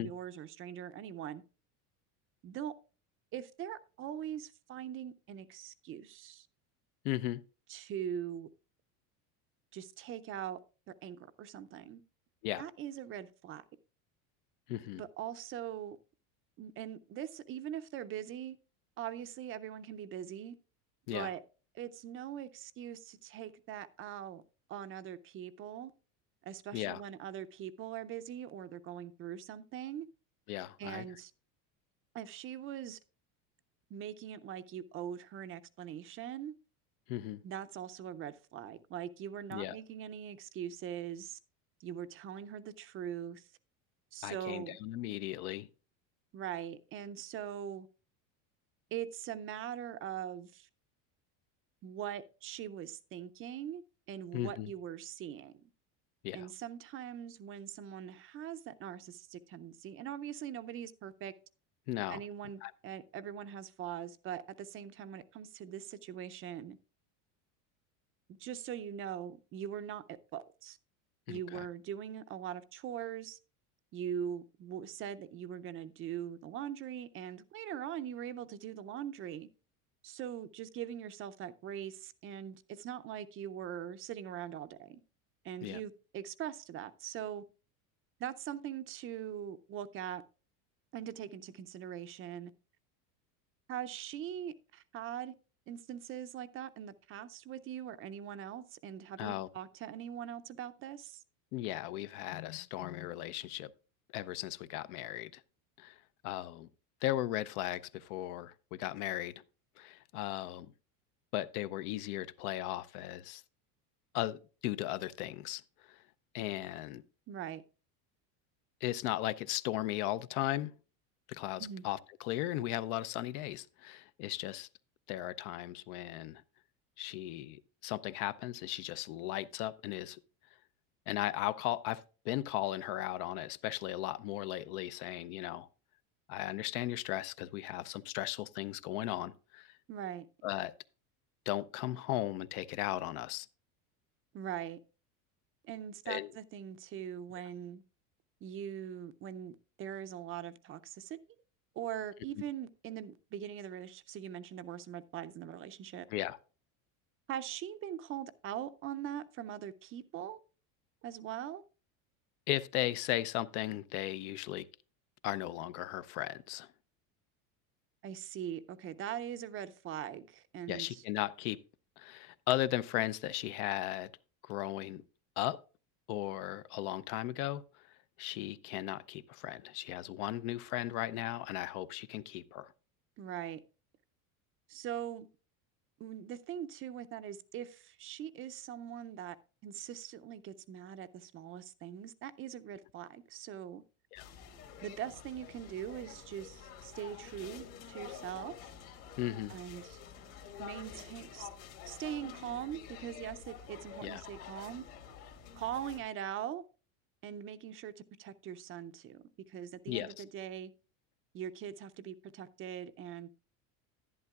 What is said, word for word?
yours or a stranger, anyone, they'll if they're always finding an excuse Mhm. to just take out their anger or something, Yeah. that is a red flag. Mhm. But also, and this, even if they're busy, obviously everyone can be busy, Yeah. but it's no excuse to take that out on other people, especially Yeah. when other people are busy or they're going through something. Yeah, I agree. And if she was making it like you owed her an explanation, Mhm. that's also a red flag. Like, you were not Yeah. making any excuses, you were telling her the truth. I came So down immediately. right, and so it's a matter of what she was thinking and what Mhm. you were seeing. And Yeah. sometimes when someone has that narcissistic tendency, and obviously nobody is perfect, No. anyone e everyone has flaws, but at the same time, when it comes to this situation, just so you know, you were not at fault. You Okay. were doing a lot of chores. You w- said that you were going to do the laundry, and later on, you were able to do the laundry. So just giving yourself that grace, and it's not like you were sitting around all day, and Yeah. you've expressed that. So that's something to look at and to take into consideration. Has she had instances like that in the past with you or anyone else, and have you Oh, talked to anyone else about this? yeah, we've had a stormy relationship ever since we got married. Um, there were red flags before we got married, um, but they were easier to play off as, uh, due to other things, and Right. it's not like it's stormy all the time. The clouds Mhm. often clear, and we have a lot of sunny days. It's just there are times when she something happens and she just lights up and is and I I'll call I've been calling her out on it, especially a lot more lately, saying, you know, "I understand your stress because we have some stressful things going on, Right. but don't come home and take it out on us." Right. And that's And the thing too, when you when there is a lot of toxicity, or mhm, even in the beginning of the relationship, so you mentioned there were some red flags in the relationship. yeah. Has she been called out on that from other people as well? If they say something, they usually are no longer her friends. I see. Okay, that is a red flag. Yeah, And she cannot keep other than friends that she had growing up or a long time ago, she cannot keep a friend. She has one new friend right now, and I hope she can keep her. right. So mm, the thing too with that is, if she is someone that consistently gets mad at the smallest things, that is a red flag. So Yeah. the best thing you can do is just stay true to yourself Mhm. and maintain s- staying calm, because yes, it, it's important Yeah. to stay calm, calling it out, and making sure to protect your son too, because at the end of the Yes. day, your kids have to be protected, and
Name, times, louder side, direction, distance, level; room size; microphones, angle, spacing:
voice 1, 0.0-1.4 2.4-2.7 3.3-6.5 7.7-8.5 9.7-10.6 11.0-12.0 12.6-13.6 15.0-16.0 16.6-18.6 19.0-20.6 21.1-21.4 21.7-24.4 24.7-25.9 26.4-30.1 30.8-31.3 32.1-33.0 33.9-36.5 37.4-41.4 41.8-43.5 44.1-44.8 46.3-47.9 48.9-50.7 51.8-53.8 54.1-55.7 56.3-61.3 62.1-66.8 68.4-70.0 70.3-70.8 71.3-73.4 73.9-79.5 80.0-85.0 85.4-87.4 88.2-90.2 90.9-92.5 93.7-95.3 95.7-101.2 117.3-117.6 121.6-121.8 139.9-140.3 144.3-144.8 145.6-147.8 148.4-151.2 151.8-156.1 157.3-160.4 161.0-161.6 168.0-171.0 183.2-183.6 184.7-185.3 186.0-189.4 189.6-193.8 194.8-198.5 199.5-200.0 200.6-201.5 201.8-204.8 205.5-206.6 207.2-210.7 211.3-213.3, right 10 dB, 30° right, 0.4 m, -42 dB
voice 2, 7.0-7.4 12.4-12.7 14.7-15.0 21.1-21.3 26.7-27.0 30.5-31.0 37.1-37.4 39.5-39.8 44.2-45.7 54.3-54.7 56.2-56.5 61.9-62.2 62.6-62.7 71.3-71.7 85.6-85.8 99.2-99.5 101.5-103.7 104.1-105.4 105.8-106.0 106.2-106.7 107.0-109.3 109.8-110.7 111.3-113.4 114.1-115.6 115.9-116.0 116.3-117.0 118.8-120.7 121.3-124.7 125.1-126.4 127.0-130.2 131.1-135.7 136.3-139.7 140.4-140.7 141.5-143.5 146.1-146.3 156.1-156.4 162.5-164.7 165.2-166.7 170.7-171.6 172.0-174.1 174.4-175.0 175.4-175.6 176.1-177.6 178.2-182.7 194.1-194.3 199.2-199.5 204.0-204.2 209.9-210.2, left 14 dB, 75° left, 0.6 m, -36 dB
sound 1, 194.2-206.0, left 8 dB, 55° left, 2.1 m, -49 dB
11.0 x 10.5 x 2.3 m
supercardioid pair, 130°, 45 cm